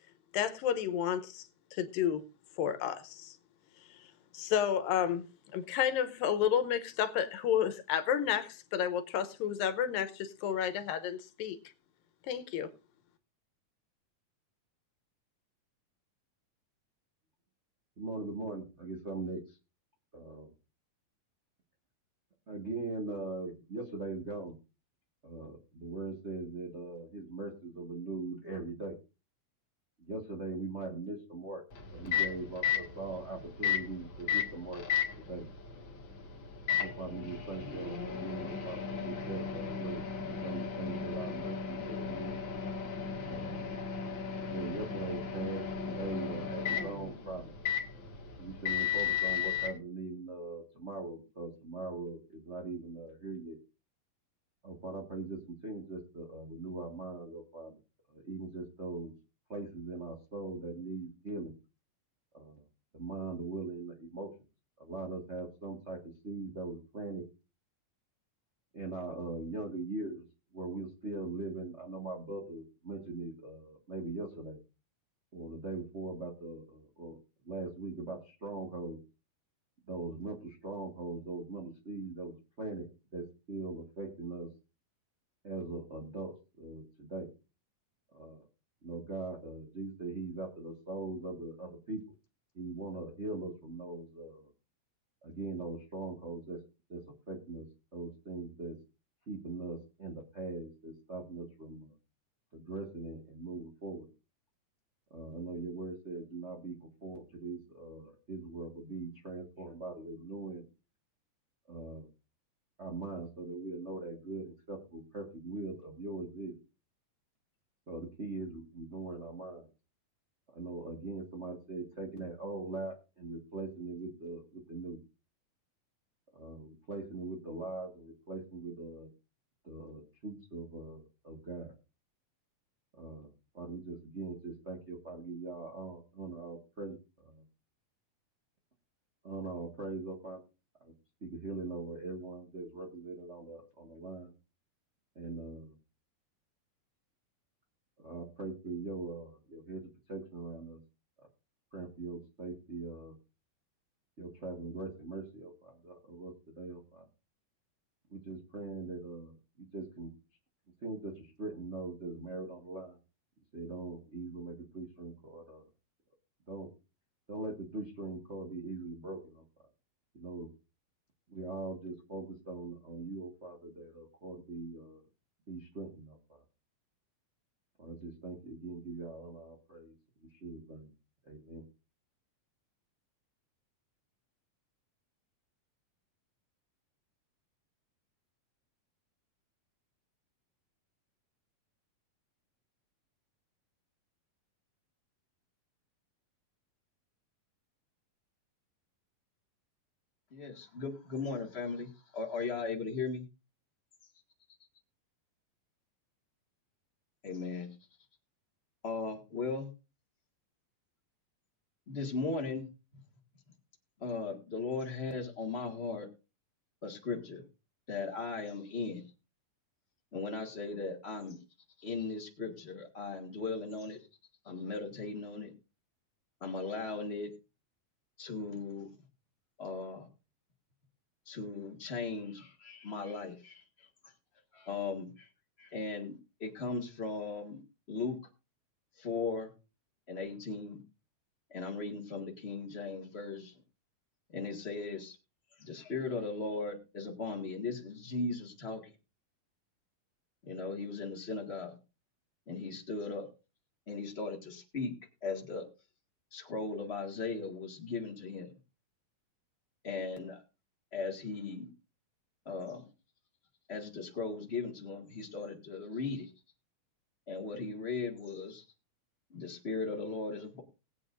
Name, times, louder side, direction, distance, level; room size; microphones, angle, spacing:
voice 1, 0.3-1.4 1.7-2.3 2.6-3.4 4.3-5.3 5.5-11.6 12.3-12.7, left 9 dB, 90° left, 2.7 m, -31 dB
voice 2, 18.0-19.6 20.1-20.5 22.5-24.6 25.2-29.0 30.0-31.6 31.9-34.8 35.2-35.5 36.8-42.4 43.2-43.6 44.5-47.5 48.4-53.6 54.6-57.8 58.1-59.1 59.5-61.5 62.3-62.6 62.9-64.3 64.8-67.2 68.7-70.3 70.5-74.6 75.3-77.2 77.4-79.0 79.9-82.9 83.1-84.5 85.4-87.3 88.1-88.4 88.8-92.0 92.5-94.5 95.2-96.6 96.9-97.0 97.3-97.7 97.9-98.8 99.3-101.9 102.5-104.1 105.1-110.6 111.7-112.1 112.8-116.6 117.9-119.7 120.5-125.0 126.3-129.1 129.6-131.7 133.0-137.0 137.2-137.4 139.2-140.4 140.8-140.9 141.2-144.3 145.1-145.8 148.0-149.8 150.1-150.8 151.7-153.2 154.2-157.1 158.1-160.1 160.8-163.0 163.5-165.6 166.5-166.7 167.3-169.4 170.1-170.5 171.3-175.0 175.5-176.4 177.8-179.9 180.2-180.9 181.2-181.6, right 3 dB, 40° right, 0.9 m, -41 dB
Microwave oven, 31.7-49.7, left 8 dB, 40° left, 2.2 m, -35 dB
voice 3, 200.3-203.3 207.2-207.7 208.8-209.7 211.9-212.7 212.9-213.0 214.0-216.1 216.8-217.4 217.9-219.0 220.1-221.4 221.8-224.0 224.4-225.5 226.4-227.3 228.2-228.9 229.6-230.1 231.2-233.6 234.5-235.3 235.6-237.6 237.9-238.2 239.0-239.5 240.1-240.8 241.5-243.5 244.3-245.1 245.6-248.8 250.4-251.8 252.5-253.3 253.9-254.9 255.2-255.7 256.3-258.5 259.8-260.4 260.9-261.7 262.4-262.9 263.7-266.3 267.3-268.6 269.3-270.6, left 4 dB, 25° left, 1.5 m, -37 dB
20.5 x 8.5 x 2.6 m
omnidirectional pair, 3.9 m